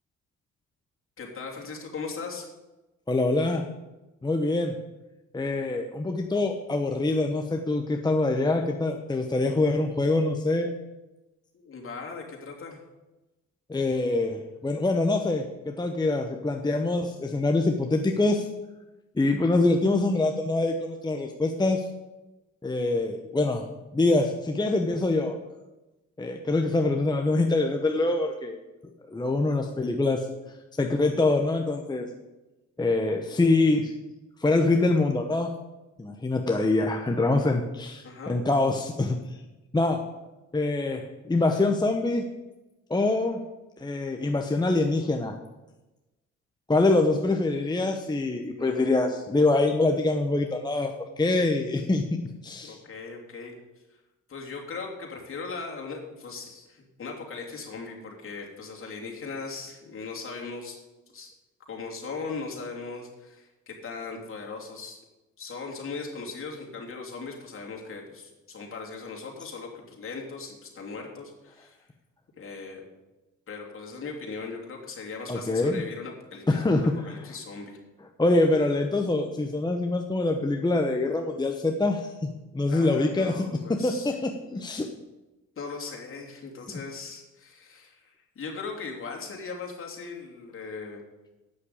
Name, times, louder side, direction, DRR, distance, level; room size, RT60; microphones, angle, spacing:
voice 1, 1.2-2.5 11.5-12.8 38.0-38.4 48.6-49.2 52.6-53.5 54.3-60.8 61.1-61.3 61.7-65.0 65.4-71.8 72.3-72.8 73.5-76.6 77.0-77.8 82.7-84.2 85.6-91.0, left 4 dB, 45° left, 0 dB, 2.9 m, -39 dB
voice 2, 3.1-3.6 4.2-4.7 5.3-10.7 13.7-18.5 19.1-21.9 22.6-23.6 23.9-25.3 26.2-28.6 29.1-30.3 30.8-32.1 32.8-33.9 34.4-35.5 36.0-39.2 39.7-40.0 40.5-42.2 42.9-43.4 43.8-45.3 46.7-52.8 75.3-75.8 76.5-77.3 78.2-84.9, left 2 dB, 15° left, 4 dB, 0.9 m, -25 dB
8.8 x 6.6 x 8.4 m, 1.0 s
cardioid pair, 90°, 30 cm